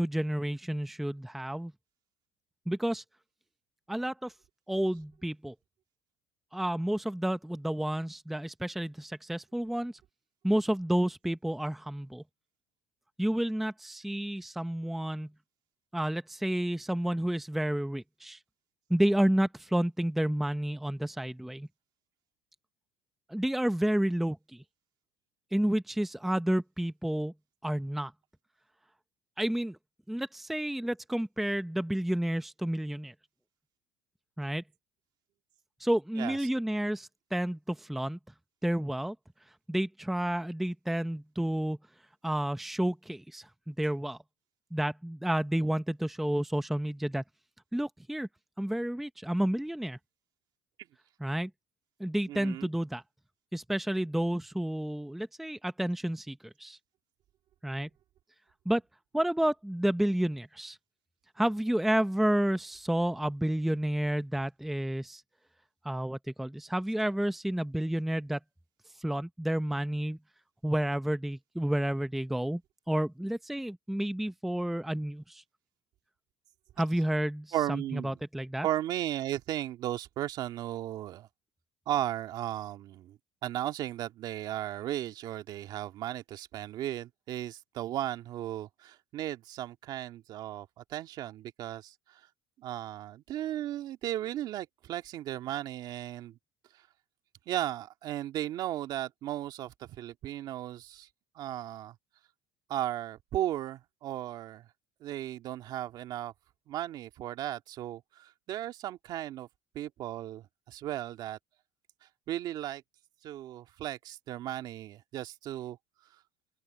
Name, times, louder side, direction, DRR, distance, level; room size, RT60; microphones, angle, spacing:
voice 1, 0.0-1.7 2.7-3.0 3.9-4.3 4.7-5.5 6.5-9.9 10.4-12.2 13.2-15.3 15.9-18.4 18.9-21.7 23.3-24.6 25.5-27.3 27.6-28.1 29.4-29.8 30.1-33.1 34.4-34.6 35.8-38.2 38.6-39.2 39.7-41.8 42.2-44.2 44.7-47.2 47.7-48.3 48.6-50.0 51.2-51.5 52.0-53.0 53.5-56.8 57.6-57.9 58.7-58.8 59.1-60.8 61.4-65.2 65.8-68.4 69.0-70.2 70.6-72.6 72.9-75.4 76.8-78.7, right 1 dB, ahead, 0.7 m, -30 dB
voice 2, 52.3-52.7 77.5-78.2 78.6-81.3 81.9-92.2 92.6-96.4 97.5-101.1 101.3-102.0 102.7-104.7 105.0-106.3 106.7-109.5 109.7-111.4 112.3-112.8 113.2-115.8, right 13 dB, 55° right, 2.1 m, -36 dB
open air
cardioid pair, 130°, 9 cm